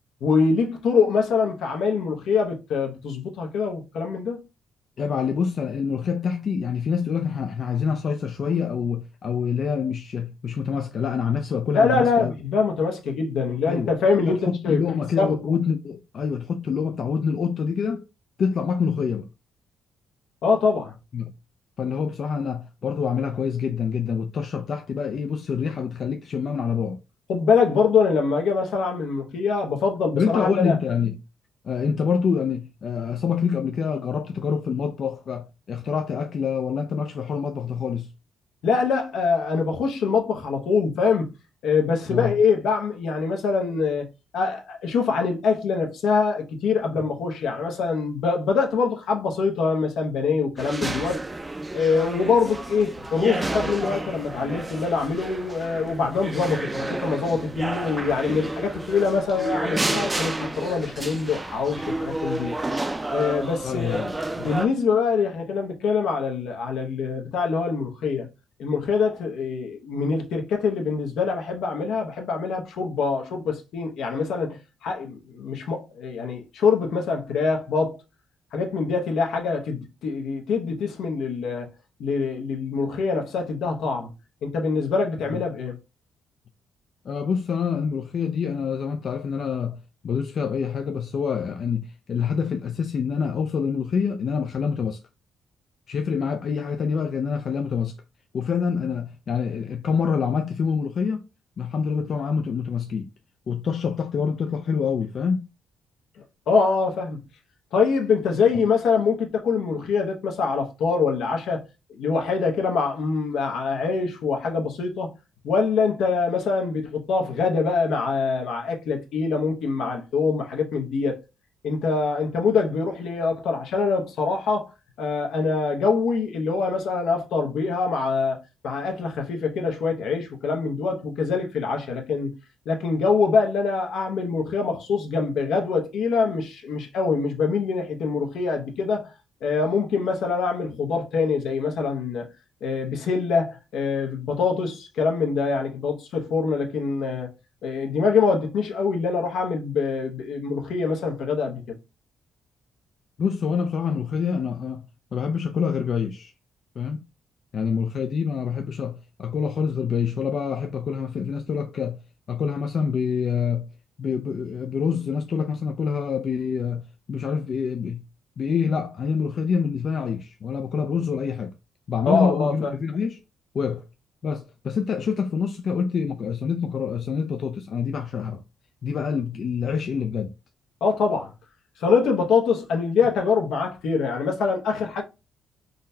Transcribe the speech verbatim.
وليك طرق مثلا في اعمال الملوخيه بت- بتظبطها كده والكلام من ده؟ عيب علي. بص أنا الملوخيه بتاعتي يعني، في ناس تقول لك احنا إحنا عايزينها صيصه شويه، او او اللي هي مش مش متماسكه. لا انا عن نفسي باكلها لا لا متماسكه لا، قوي. ده متماسكه جدا، لا انت ايوه، فاهم اللي انت تحط اللقمه كده تحسها. ودن. ايوه تحط اللقمه بتاع ودن القطه دي كده، تطلع معاك ملوخيه بقى. اه طبعا. فاللي هو بصراحه انا برضو بعملها كويس جدا جدا. والطشه بتاعتي بقى ايه، بص الريحه بتخليك تشمها من على بعد. خد بالك برضو، انا لما اجي مثلا اعمل ملوخيه بفضل طب انت بصراحه ان قول لي انت انا. يعني، آه، انت برضو يعني آه، سبق ليك قبل كده جربت تجارب في المطبخ، آه، اخترعت اكله، ولا انت مالكش في حوار المطبخ ده خالص؟ لا لا، آه، انا بخش المطبخ على طول فاهم. آه، بس بقى اه. ايه بعمل يعني مثلا، آه، آه، اشوف عن الاكله نفسها كتير قبل ما اخش، يعني مثلا ب- بدات برضو حبه بسيطه مثلا بانيه وكلام من دوت. آه، وبرضو ايه الرز خد مني وقت لما اتعلمت ان انا اعمله. آه، وبعدين ظبطت لحد ما ظبطت مني، يعني من الحاجات الطويله مثلا عملتها كانت مكرونه بشاميل وحواوشي وحاجات من دي. آه، بس ايوه آه، ايوه. بالنسبه بقى احنا كنا بنتكلم على ال على ال بتاع اللي هو الملوخيه. الملوخيه ده ت- إيه، من التركات اللي بالنسبه لي بحب اعملها، بحب اعملها بشوربه شوربه ستين يعني مثلا. ح- مش م... يعني شوربه مثلا فراخ بط، حاجات من ديت اللي هي حاجه تد- ت- تدي تسمن لل... لل- للملوخيه نفسها، تديها طعم. انت بالنسبه لك بتعملها بايه؟ آه، بص انا الملوخيه دي انا زي ما انت عارف ان انا بدوس فيها باي حاجه. بس هو يعني الهدف الاساسي ان انا اوصل للملوخيه ان انا بخليها متماسكه. مش هيفرق معايا باي حاجه تانية بقى غير ان انا اخليها متماسكه. وفعلا انا يعني الكام مره اللي عملت فيهم الملوخيه الحمد لله بيطلعوا معايا مت- متماسكين. والطشه بتاعتي برضه بتطلع حلوه قوي، فاهم. اه اه فاهم. طيب انت زي مثلا ممكن تاكل الملوخيه ديت مثلا على فطار ولا عشاء لوحدها كده مع مع عيش وحاجه بسيطه، ولا انت مثلا بتحطها في غدا بقى مع مع اكله تقيله ممكن مع اللحوم مع حاجات من ديت؟ انت انت مودك بيروح ليه اكتر؟ عشان انا بصراحه آه، انا جوي اللي هو مثلا افطر بيها مع مع اكله خفيفه كده شويه عيش وكلام من دوت، وكذلك في العشاء. لكن لكن جو بقى اللي انا اعمل ملوخيه مخصوص جنب غدوه تقيله مش مش قوي، مش بميل لناحيه الملوخيه قد كده. آه، ممكن مثلا اعمل خضار تاني زي مثلا آه، بسله، آه، بطاطس كلام من ده، يعني بطاطس في الفرن. لكن آه، آه، دماغي ما ودتنيش قوي اللي انا اروح اعمل ب- ب- ملوخيه مثلا في غدا قبل كده. بص هو انا بصراحه الملوخيه انا أنا ما بحبش اكلها غير بعيش، فاهم. يعني الملوخيه دي ما بحبش اكلها خالص غير بعيش. ولا بقى احب اكلها في, في ناس تقول لك اكلها مثلا ب ب- ب- برز. ناس تقول لك مثلا اكلها ب مش عارف بايه ب- بايه. لا هي الملوخيه دي بالنسبه لي عيش، ولا باكلها برز ولا اي حاجه. بعملها اه اه واجيب فاهم. رغيفين عيش واكل. بس بس انت شفتك في النص كده قلت مك- صينيه مكرونه صينيه بطاطس، انا دي بعشقها. دي بقى العيش اللي بجد. اه طبعا. صينيه البطاطس انا ليها تجارب معاها كتير، يعني مثلا اخر حاجه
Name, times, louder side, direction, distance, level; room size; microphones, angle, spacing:
voice 1, 0.2-4.4 11.7-14.4 14.6-14.8 15.2-15.4 20.4-20.9 27.3-30.8 38.6-41.3 41.6-44.1 44.3-51.2 51.7-62.5 63.1-64.0 64.4-68.3 68.6-78.0 78.5-81.7 82.0-84.1 84.4-85.8 106.5-107.2 107.7-111.6 111.9-115.1 115.4-121.2 121.6-124.7 125.0-128.4 128.6-132.3 132.7-139.1 139.4-142.3 142.6-147.3 147.6-151.8 172.0-172.7 180.8-181.3 181.8-185.0, left 5 dB, 80° left, 0.8 m, -24 dB
voice 2, 5.0-12.3 13.7-13.9 14.2-18.0 18.4-19.3 21.1-21.3 21.8-27.0 30.1-31.2 31.6-38.1 42.1-42.4 63.6-64.1 85.3-85.4 87.1-95.0 95.9-98.0 98.3-101.2 101.6-103.1 103.5-105.5 153.2-154.9 155.1-156.3 156.8-157.1 157.5-162.0 162.3-163.7 164.0-168.0 168.4-171.5 171.9-173.2 173.5-173.9 174.2-178.4 178.8-180.3, left 6 dB, 55° left, 0.3 m, -26 dB
sound 1, 50.6-64.7, right 2 dB, 15° right, 0.4 m, -30 dB
3.8 x 2.1 x 2.6 m
cardioid pair, 90°, 0 cm